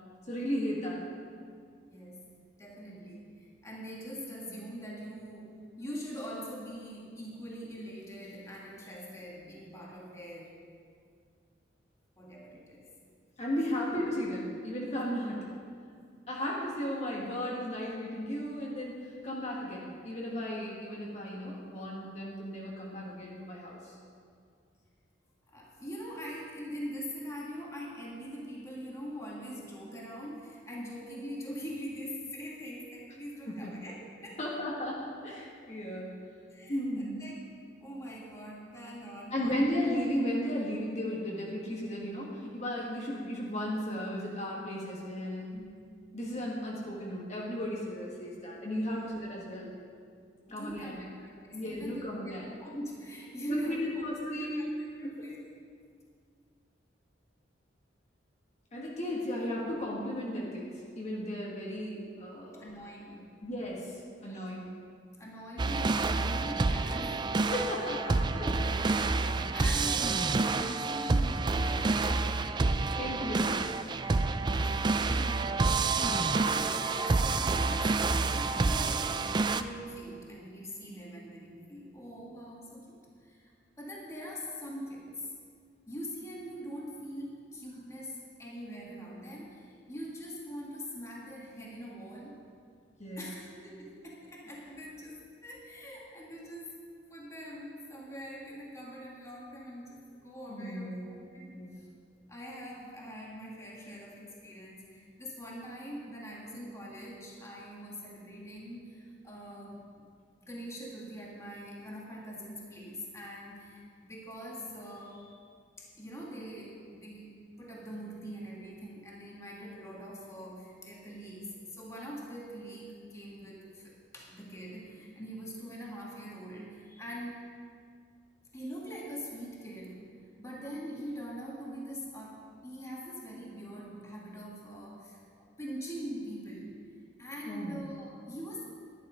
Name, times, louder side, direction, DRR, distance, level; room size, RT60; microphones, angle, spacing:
voice 1, 0.3-1.0 13.4-15.5 16.3-24.0 33.5-33.7 34.4-36.1 36.7-37.2 39.3-45.5 46.1-49.7 50.5-51.1 51.5-52.6 53.5-54.6 55.0-55.3 58.7-62.7 63.4-64.7 67.5-68.8 73.0-73.7 93.0-93.3 100.5-101.2 101.5-101.9 137.5-137.8, equal, 40° left, -4 dB, 1.8 m, -35 dB
voice 2, 1.9-2.3 2.6-10.6 12.2-12.9 13.6-13.7 25.5-34.4 36.5-37.4 37.8-39.6 45.5-45.7 48.8-49.1 50.4-55.4 62.6-63.3 64.3-64.5 65.2-67.3 68.7-72.2 74.8-75.6 76.1-78.0 78.2-83.5 83.8-85.3 85.9-92.4 93.2-96.8 97.1-101.0 101.3-101.9 102.3-110.1 110.4-115.4 115.8-127.5 128.5-130.1 130.4-136.8 137.2-138.6, equal, 15° left, -3 dB, 1.9 m, -43 dB
sound 1, 65.6-79.6, right 3 dB, 25° right, 0.3 m, -28 dB
11.5 x 11.5 x 5.1 m, 2.2 s
head